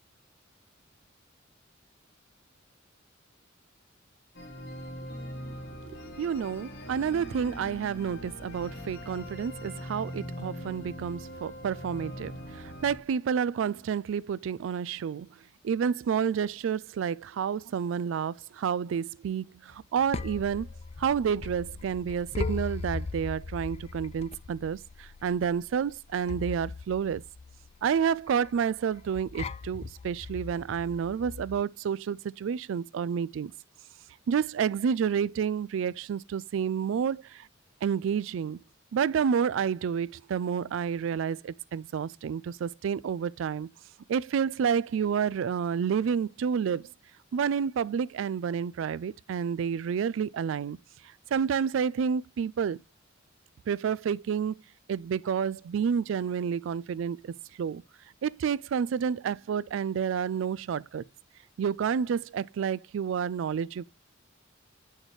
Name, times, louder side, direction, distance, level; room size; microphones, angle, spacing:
sound 1, 4.3-13.0, equal, 55° left, 2.1 m, -41 dB
voice 1, 5.9-15.3 15.6-20.7 21.0-27.2 27.8-33.5 34.3-37.5 37.8-38.6 38.9-43.7 44.1-46.9 47.3-50.8 51.3-52.8 53.7-54.6 54.9-57.8 58.2-61.0 61.6-63.8, right 7 dB, 70° right, 0.3 m, -29 dB
sound 2, 19.7-31.6, left 4 dB, 30° left, 0.3 m, -39 dB
8.1 x 6.4 x 3.1 m
head